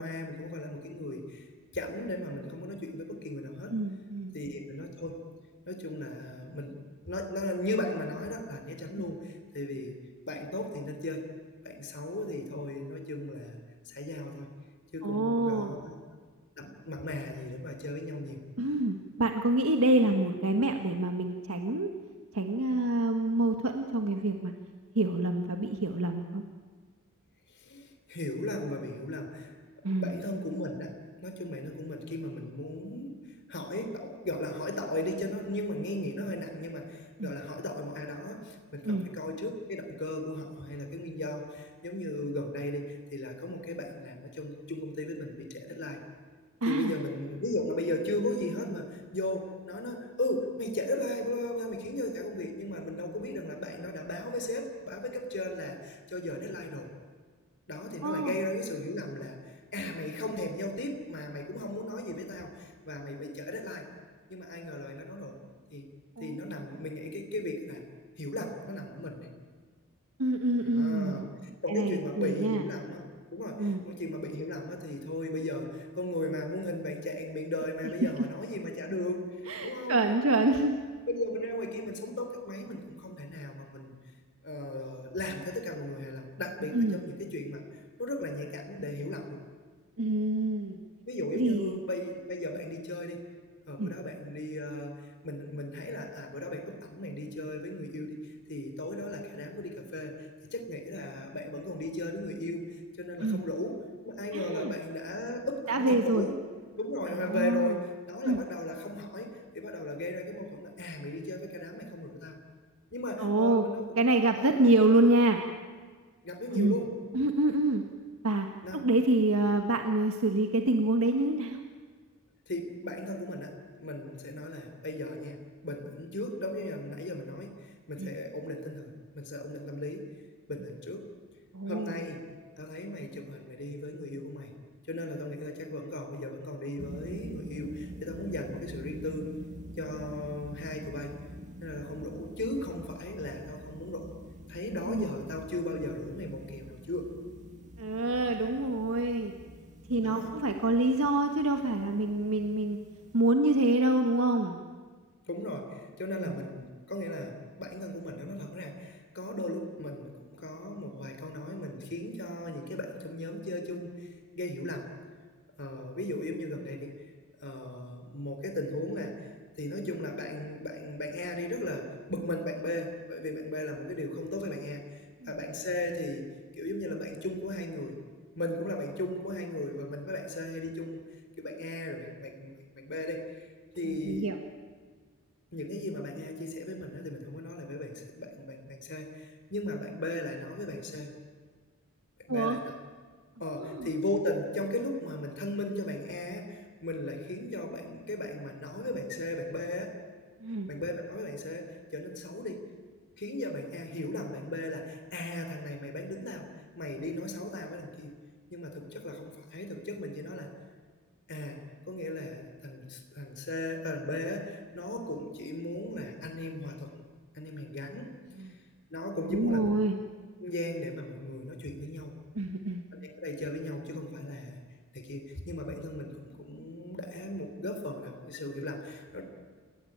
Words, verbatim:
Hoa mình cũng không phải là một cái người chảnh để mà mình không có nói chuyện với bất kỳ người nào hết. Ừm, ừm. Thì mình nói thôi, nói chung là mình nói nói như bạn mà nói đó là né tránh luôn, tại vì bạn tốt thì nên chơi, bạn xấu thì thôi nói chung là xã giao thôi, chứ cũng hông có Ồ! đặt mặn mà gì để mà chơi với nhau nhiều. Ừm, bạn có nghĩ đây là một cái mẹo để mà mình tránh tránh, a, mâu thuẫn trong cái việc mà hiểu lầm và bị hiểu lầm không? Hiểu lầm và bị hiểu lầm, bản Ừm. thân của mình á, nói chung bản thân của mình khi mà mình muốn hỏi tội gọi là, hỏi tội đi cho nó nhưng mà nghe nghĩa nó hơi nặng, nhưng mà, gọi là, Ừm. hỏi tội một ai đó á, mình cần phải Ừm. coi trước cái động cơ của họ hay là cái nguyên do. Giống như gần đây đi, thì là có một cái bạn làm ở trong chung công ty với mình bị trễ deadline, thì bây giờ À! mình ví dụ mà bây giờ chưa có gì hết mà vô nói nó: "Ừ, mày trễ deadline, bla, bla, bla, mày khiến cho cả công việc." Nhưng mà mình đâu có biết rằng là bạn đó đã báo với sếp, báo với cấp trên là cho giờ deadline rồi. Đó, thì nó lại gây ra Ồ! cái sự hiểu lầm là, à, mày không thèm giao tiếp mà mày cũng hông muốn nói gì với tao và mày bị trễ deadline, nhưng mà ai ngờ là bạn đã nói rồi. Thì thì nó nằm Ồ! mình nghĩ cái cái việc là hiểu lầm nó nằm ở mình nè. Ừm, ừm, ừm, À, còn cái cái chuyện này mà bị hay hiểu nha. lầm á đúng rồi, Ừm. cái chuyện mà bị hiểu lầm á thì thôi bây giờ con người mà muôn hình vạn trạng, miệng đời mà, bây giờ họ nói gì mà chả được, đúng hông? Chuẩn, chuẩn. Bây giờ mình ra ngoài kia mình sống tốt cách mấy mình cũng không thể nào mà mình, ờ, làm theo tất cả mọi người hài lòng, đặc biệt là trong Ừm. những cái chuyện mà nó rất là nhạy cảm để hiểu lầm được. Ừm, Ví dụ thế giống như thì bây bây giờ bạn đi chơi đi, ờ, bữa đó Ừm. bạn đi, ơ mình mình thấy là, à, bữa đó bạn up ảnh bạn đi chơi với người yêu đi, thì tối đó là cả đám có đi cà phê, thì chắc nghĩ là bạn vẫn còn đi chơi với người yêu cho nên là Ừm. không rủ, mà ai ngờ là bạn đã up Đã ảnh về thèm rồi. rủ đúng rồi, hoặc về rồi, Ồ! đó là Ừm. bắt đầu là không hỏi, thì bắt đầu là gây ra cái mâu thuẫn là, à, "Mày đi chơi với cả đám mày không rủ tao." Nhưng mà, ờ, Ồ, mình đâu có cái này gặp rất đó. nhiều luôn nha. Gặp rất nhiều Ừm, luôn. ừm, ừm, ừm, và lúc Đó. đấy thì, ờ, bạn, ờ, xử lý cái tình huống đấy như thế nào? Thì bản thân của mình á, mình sẽ nói là bây giờ nha, bình tĩnh trước, giống như là nãy giờ mình nói, mình Ừm. sẽ ổn định tinh thần, mình sẽ ổn định tâm lý, bình tĩnh trước. "Hôm Ồ! nay tao thấy mày chụp hình mày đi với người yêu của mày, cho nên là tao nghĩ là chắc vẫn còn bây giờ vẫn còn đi với người yêu, thì tao muốn dành một cái sự riêng tư cho hai tụi bay, nên là không rủ, chứ không phải là tao không muốn rủ, thấy đó Ừm. giờ tao chưa bao giờ rủ mày một kèo nào chưa?" Ờ, đúng rồi, thì nó cũng Đó. phải có lý do chứ đâu phải là mình mình mình muốn như thế đâu, đúng không? Đúng rồi, cho nên là Ừm. mình có nghĩa là bản thân của mình á nói thật ra có đôi lúc mình cũng có một vài câu nói mình khiến cho những cái bạn trong nhóm chơi chung gây hiểu lầm. Ờ, ví dụ giống như gần đây đi, ờ, một cái tình huống là thì nói chung là bạn bạn bạn A đi rất là bực mình bạn B, bởi vì bạn B làm một cái điều không tốt với bạn A, và Ừm. bạn C thì, kiểu, giống như là bạn chung của hai người, mình cũng là bạn chung của hai người và mình với bạn C hay đi chung, kiểu, bạn A rồi bạn bạn bạn bạn B đi, Ừm, mình thì hiểu. những cái gì mà bạn A chia sẻ với mình á thì mình hông có nói lại với bạn S bạn bạn bạn C, nhưng mà bạn B lại nói với bạn C. Bạn B Ủa? lại nói ờ, thì vô tình trong cái lúc mà mình thanh minh cho bạn A á, mình lại khiến cho bạn cái bạn mà nói với bạn C, bạn B á, Ừm. bạn B bạn nói với bạn C á trở nên xấu đi, khiến cho bạn A hiểu lầm bạn B là "À, thằng này mày bán đứng tao, mày đi nói xấu tao với thằng kia." Nhưng mà thực chất là không phải, thực chất mình chỉ nói là, à, có nghĩa là thằng S thằng C ơ, thằng B á, nó cũng chỉ muốn là anh em hòa thuận, anh em hàn gắn, Ừm, nó cũng chỉ đúng muốn là một rồi. không gian để mà mọi người nói chuyện với nhau, Ừm, ừm. anh em ở đây chơi với nhau chứ không phải là này kia. Nhưng mà bản thân mình cũng cũng đã một góp phần làm một cái sự hiểu lầm, nó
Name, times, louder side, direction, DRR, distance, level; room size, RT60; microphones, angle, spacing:
voice 1, 0.0-1.4 1.7-3.7 4.3-5.2 5.7-6.8 7.0-9.9 10.3-11.3 11.6-13.6 13.8-14.5 14.9-15.9 16.6-18.4 27.5-29.5 30.0-33.2 33.5-46.0 46.6-56.9 57.7-59.4 59.7-63.9 64.3-65.4 65.7-65.9 66.2-67.8 68.2-69.3 70.6-71.2 71.6-73.0 73.3-80.0 81.1-83.9 84.4-87.6 88.0-89.4 91.1-93.2 93.7-100.1 100.5-103.8 104.0-106.4 106.8-109.3 109.5-112.4 112.9-114.0 114.3-114.4 116.2-116.9 118.6-118.8 122.5-130.1 130.5-131.1 131.7-132.3 132.6-134.5 134.9-139.3 139.7-141.1 141.6-144.2 144.5-147.1 150.0-150.4 155.3-164.1 164.3-164.9 165.6-166.9 167.4-169.2 169.5-176.2 176.6-178.0 178.3-181.0 181.4-183.5 183.7-184.3 185.5-191.1 192.3-192.7 193.4-199.9 200.7-202.6 203.2-206.5 206.8-208.2 208.5-210.5 211.3-217.0 217.3-218.1 218.9-219.7 220.4-222.1 222.9-224.6 224.9-229.2, left 1 dB, 55° left, 5 dB, 3.5 m, -36 dB
voice 2, 3.7-4.3 15.0-15.7 18.6-21.9 22.3-24.5 24.9-26.4 29.8-30.2 37.2-37.3 38.8-39.1 46.6-46.9 58.0-58.3 66.2-66.4 70.2-71.3 71.7-72.6 73.6-73.8 79.5-80.8 86.7-87.0 90.0-90.8 91.3-91.7 93.8-93.9 103.2-103.4 104.3-104.8 105.7-106.3 107.1-107.8 108.2-108.4 113.2-113.6 114.0-115.4 116.5-116.8 117.1-117.8 118.2-118.5 118.7-121.6 128.0-128.1 131.5-132.0 144.9-145.1 147.8-149.3 149.9-152.8 153.1-154.6 156.3-156.4 175.2-175.3 183.9-184.4 192.3-192.6 193.6-193.9 200.4-200.7 218.4-218.5 219.2-220.0 222.3-222.8, right 2 dB, 80° right, 5 dB, 1.6 m, -27 dB
sound 1, 136.8-153.3, equal, 35° right, 1.8 m, -46 dB
29.0 x 18.5 x 8.8 m, 1.5 s
head